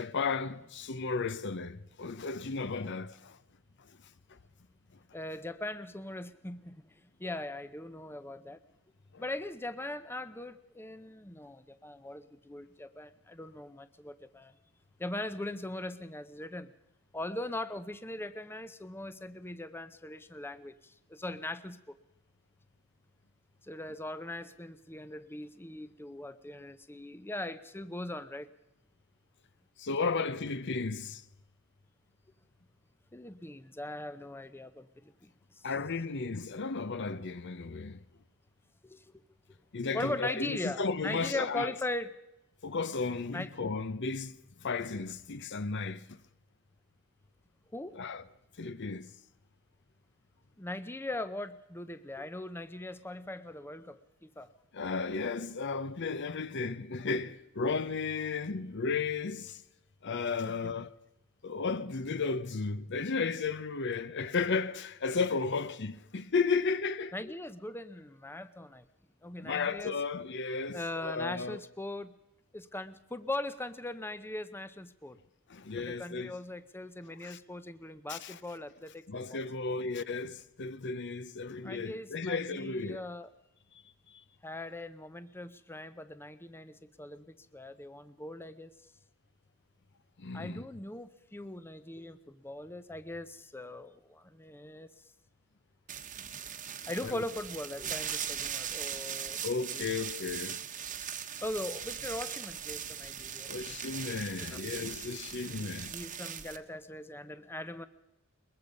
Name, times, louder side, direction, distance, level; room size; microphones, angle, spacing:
voice 1, 0.0-3.4 3.8-3.9 4.3-4.4 9.1-9.2 29.8-31.2 35.6-38.0 39.7-41.7 42.6-44.4 44.6-46.2 48.0-48.2 48.6-49.1 54.7-59.6 60.0-60.9 61.4-67.1 69.4-71.6 75.5-76.3 77.2-77.4 78.1-78.3 79.1-83.0 84.1-84.2 90.2-90.7 97.0-97.2 99.4-100.6 103.5-105.9, left 4 dB, 55° left, 0.8 m, -34 dB
voice 2, 5.1-8.6 9.2-14.5 15.0-16.7 17.1-22.0 23.6-28.5 30.0-30.3 33.1-35.7 38.8-39.1 39.9-42.1 43.3-43.5 47.7-48.0 50.6-54.5 60.5-60.7 67.1-68.9 69.2-70.0 70.7-72.1 72.5-75.2 75.7-79.4 81.6-83.3 84.4-88.9 90.3-94.9 96.9-99.4 99.7-99.9 101.4-103.5 104.4-104.6 105.6-107.9, left 1 dB, 10° left, 0.7 m, -40 dB
sound 1, 95.9-106.6, right 8 dB, 40° right, 1.2 m, -40 dB
22.5 x 21.5 x 5.3 m
head